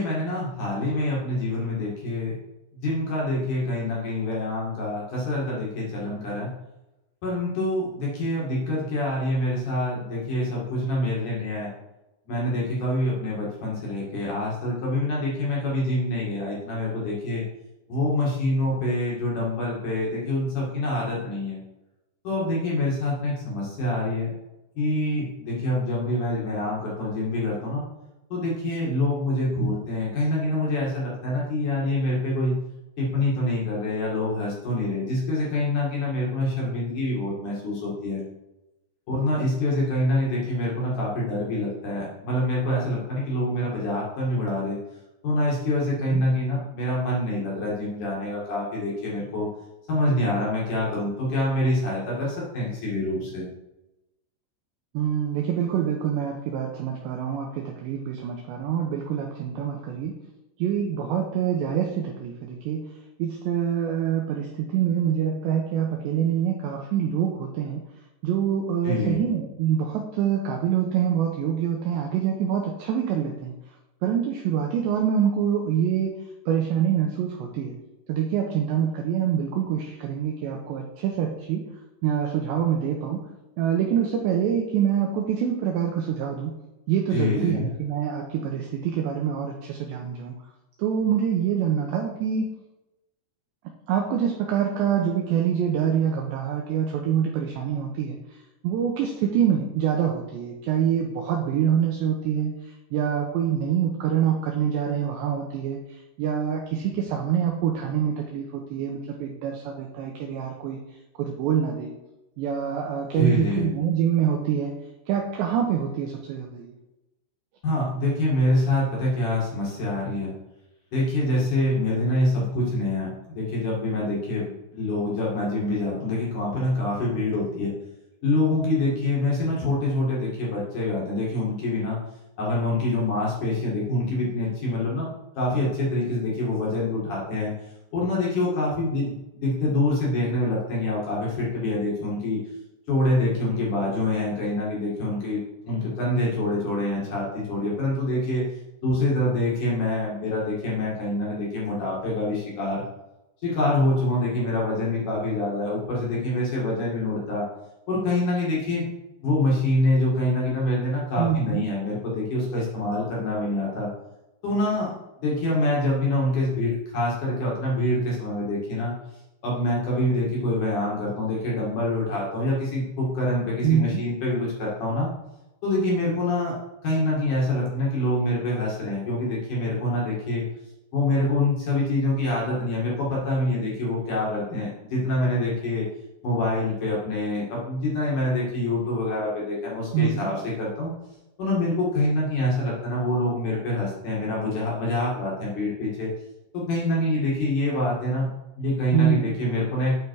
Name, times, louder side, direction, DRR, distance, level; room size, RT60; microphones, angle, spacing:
voice 1, 0.0-2.4 2.7-6.5 7.2-11.7 12.3-17.4 17.9-21.6 22.2-24.3 24.7-27.8 28.3-32.6 33.0-38.2 39.1-44.8 45.2-49.5 49.9-53.5 68.8-69.2 87.1-87.7 113.1-113.7 117.6-120.3 120.9-127.7 128.2-132.0 132.4-135.1 135.4-137.5 137.9-142.4 142.9-145.4 145.6-148.4 148.8-152.8 153.4-157.4 157.9-158.9 159.2-163.9 164.4-164.9 165.2-168.9 169.4-175.1 175.6-176.5 176.8-180.4 180.9-185.8 186.2-190.9 191.4-196.1 196.5-198.3 198.6-199.9, left 1 dB, 50° left, -5 dB, 2.6 m, -26 dB
voice 2, 54.9-60.1 60.6-62.8 63.2-67.8 68.2-73.6 74.0-76.2 76.5-77.8 78.1-81.6 82.0-83.2 83.6-86.6 86.9-90.3 90.8-92.5 93.9-98.4 98.6-110.8 111.1-111.9 112.4-114.7 115.1-116.8 161.2-161.7 173.6-174.0 189.9-190.3 198.9-199.3, right 8 dB, 80° right, 1 dB, 2.6 m, -25 dB
9.1 x 5.8 x 4.7 m, 0.97 s
omnidirectional pair, 5.9 m